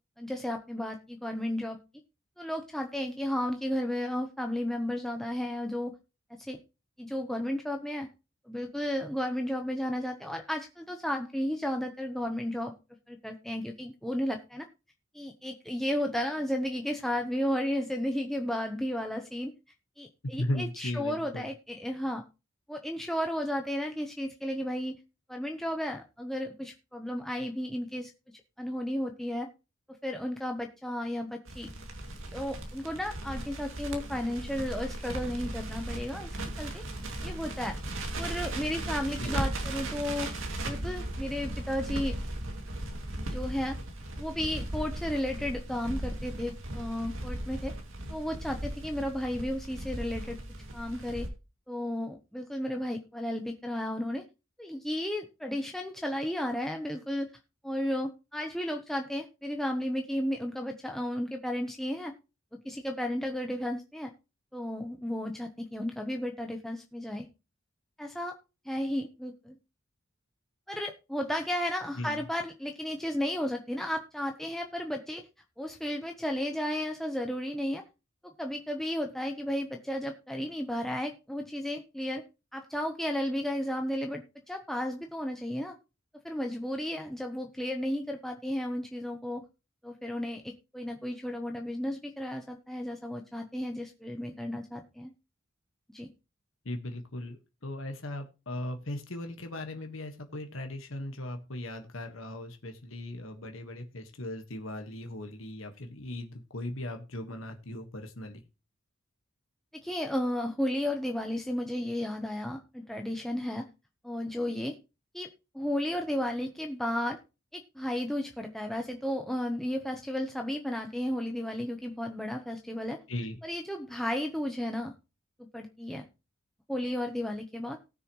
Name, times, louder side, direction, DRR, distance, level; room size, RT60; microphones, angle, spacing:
voice 1, 0.2-1.8 2.4-5.9 6.3-6.6 7.0-8.1 8.5-12.7 13.1-14.7 15.1-19.5 20.0-22.2 22.7-25.0 25.3-28.1 28.6-29.5 29.9-31.7 32.3-36.3 36.6-36.8 37.2-37.8 38.2-40.3 40.6-42.2 43.3-43.8 44.2-47.7 48.1-50.4 50.7-51.3 51.7-54.2 54.6-57.3 57.6-62.1 62.6-64.1 64.5-67.3 68.0-68.4 68.6-69.6 70.7-75.2 75.6-77.8 78.4-82.2 82.5-85.8 86.2-89.4 89.8-95.1 95.9-96.1 109.8-113.7 114.0-114.7 115.1-115.3 115.5-117.2 117.5-123.0 123.4-124.9 125.5-126.0 126.7-127.8, left 1 dB, ahead, 3 dB, 1.0 m, -33 dB
voice 2, 20.4-21.5 39.2-39.5 72.0-72.2 96.6-108.4 123.1-123.4, left 1 dB, 75° left, 5 dB, 1.6 m, -38 dB
Crackle, 31.5-51.3, right 1 dB, 75° right, 2.4 m, -37 dB
18.5 x 6.6 x 3.1 m, 0.29 s
head